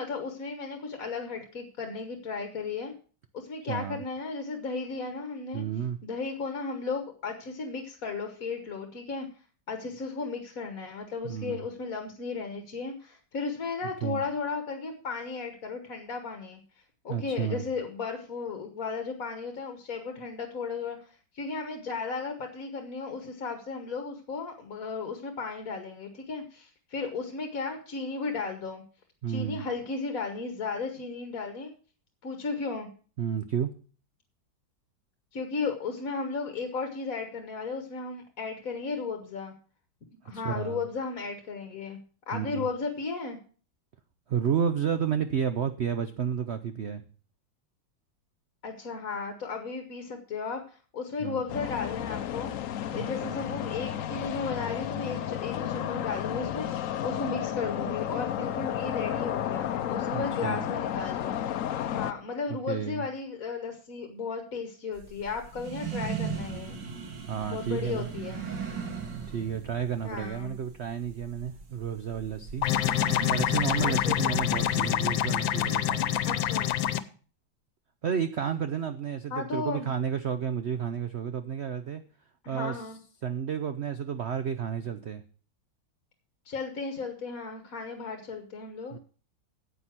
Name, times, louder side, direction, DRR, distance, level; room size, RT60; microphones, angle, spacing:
voice 1, 0.0-2.9 3.3-5.6 6.0-9.3 9.7-16.6 17.0-28.8 29.3-31.7 32.2-32.9 35.3-39.5 40.2-42.0 42.3-43.4 48.6-52.5 52.9-61.4 61.9-66.8 67.5-68.4 70.0-70.5 73.8-74.5 76.3-76.7 79.3-79.9 82.4-83.0 86.4-89.0, left 4 dB, 50° left, 6 dB, 1.5 m, -35 dB
voice 2, 3.7-4.0 5.5-6.0 11.2-11.6 14.0-14.2 17.1-17.6 29.2-29.6 33.2-33.7 40.4-40.8 42.3-42.6 44.3-47.0 51.2-51.4 52.9-53.4 60.1-60.6 62.7-63.0 67.3-68.1 69.3-72.6 73.3-76.3 78.0-82.0 82.5-82.8 83.2-85.2 88.9-89.0, right 8 dB, 90° right, 10 dB, 0.5 m, -31 dB
sound 1, 51.5-62.1, left 10 dB, 65° left, 0.8 m, -32 dB
sound 2, 64.9-74.9, right 6 dB, 70° right, 2.3 m, -39 dB
sound 3, 72.6-77.0, left 11 dB, 90° left, 1.5 m, -26 dB
9.8 x 8.3 x 6.0 m, 0.40 s
omnidirectional pair, 2.0 m